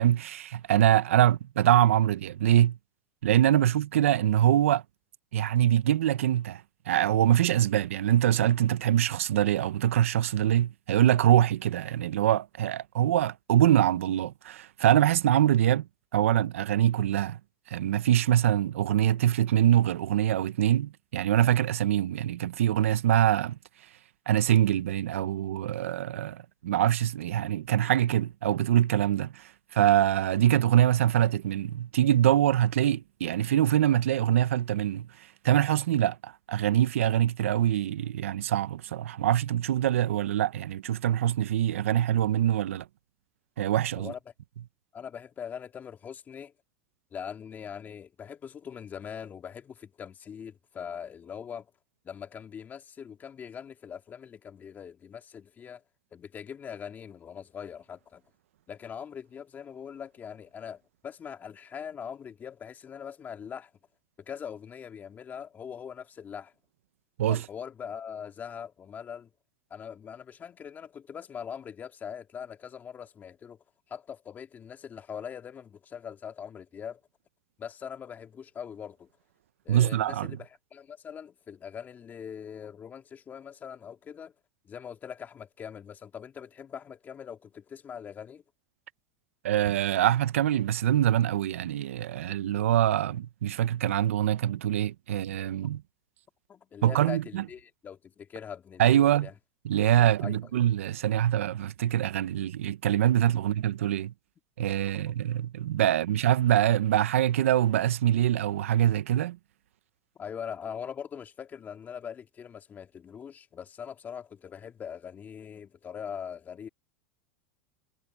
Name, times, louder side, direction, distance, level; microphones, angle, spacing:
voice 1, 0.0-2.8 3.2-4.8 5.3-15.9 16.1-17.4 17.7-23.6 24.3-42.9 43.6-44.1 67.2-67.5 79.7-80.3 89.4-95.8 96.8-97.4 98.8-99.3 99.6-104.1 104.6-109.4, right 11 dB, 90° right, 0.8 m, -24 dB
voice 2, 44.9-46.5 47.1-51.7 52.0-55.8 56.1-58.2 58.7-63.7 64.2-66.5 67.3-69.3 69.7-73.6 73.9-77.0 77.6-79.1 79.6-84.3 84.6-88.4 96.5-99.3 100.0-100.5 104.8-105.0 110.2-116.7, left 7 dB, 25° left, 2.8 m, -42 dB
supercardioid pair, 130°, 7 cm